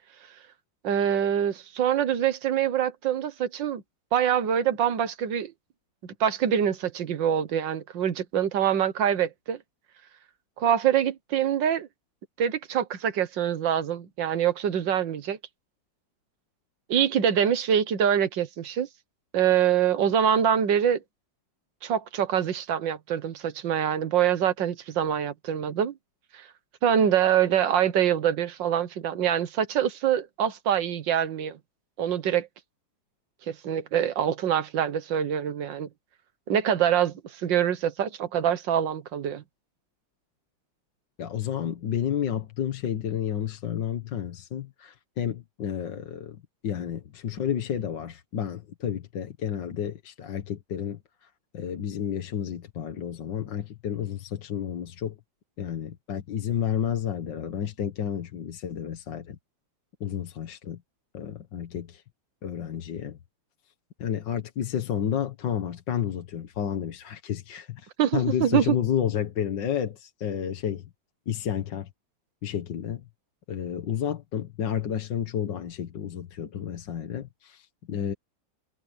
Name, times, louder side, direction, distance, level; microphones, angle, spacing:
voice 1, 0.8-3.8 4.1-5.5 6.0-9.6 10.6-11.9 12.4-15.4 16.9-18.9 19.3-21.0 21.8-25.9 26.3-26.5 26.8-31.6 32.0-32.5 33.5-35.9 36.5-39.4 68.0-68.8, right 9 dB, 70° right, 1.9 m, -25 dB
voice 2, 41.2-46.4 46.6-55.2 55.6-59.4 60.0-60.8 61.1-62.0 62.4-63.2 64.0-70.8 71.3-71.9 72.4-73.0 73.5-78.1, left 9 dB, 70° left, 1.9 m, -31 dB
omnidirectional pair, 2.1 m